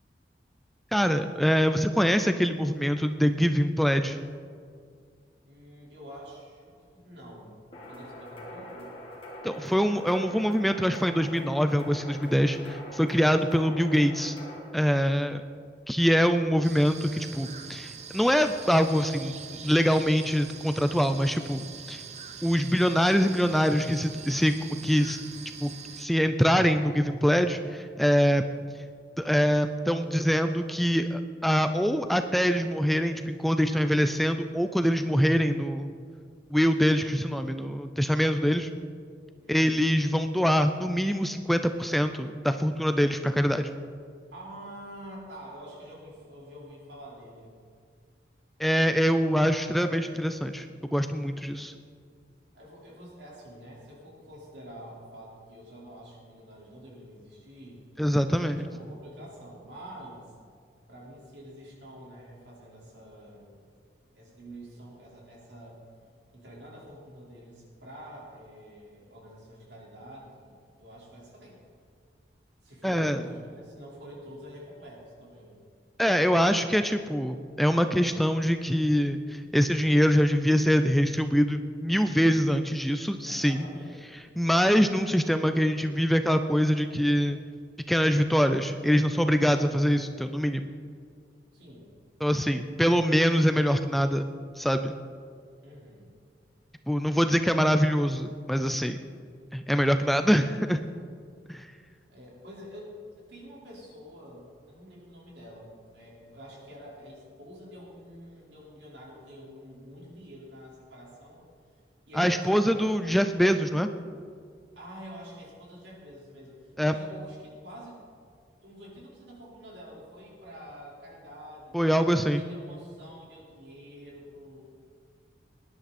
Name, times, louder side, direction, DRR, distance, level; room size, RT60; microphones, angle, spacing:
voice 1, 0.9-4.2 9.4-14.3 14.7-15.4 15.9-19.3 19.6-22.0 22.4-24.5 24.8-25.2 25.6-25.7 26.0-28.4 29.2-35.9 36.5-38.7 39.5-43.7 48.6-50.7 50.9-51.7 58.0-58.6 72.8-73.2 76.0-83.7 84.4-87.4 87.9-90.7 92.2-94.3 94.6-95.0 96.9-99.0 99.5-100.8 101.5-101.7 112.2-113.9 116.8-116.9 121.7-122.4, equal, ahead, 8 dB, 0.4 m, -24 dB
voice 2, 5.5-8.9 39.4-39.8 44.3-47.6 52.5-57.9 58.3-60.3 60.9-63.5 64.1-65.8 66.3-71.6 72.6-75.6 83.2-84.9 91.5-91.9 95.6-96.1 102.1-103.0 103.3-111.5 112.1-113.6 114.7-118.0 118.6-122.0 122.3-124.6, equal, 80° right, -4 dB, 4.3 m, -47 dB
sound 1, 7.7-14.6, equal, 30° left, 2.5 m, -43 dB
sound 2, 16.6-26.1, right 7 dB, 35° right, 0.7 m, -44 dB
20.0 x 11.0 x 4.2 m, 2.1 s
head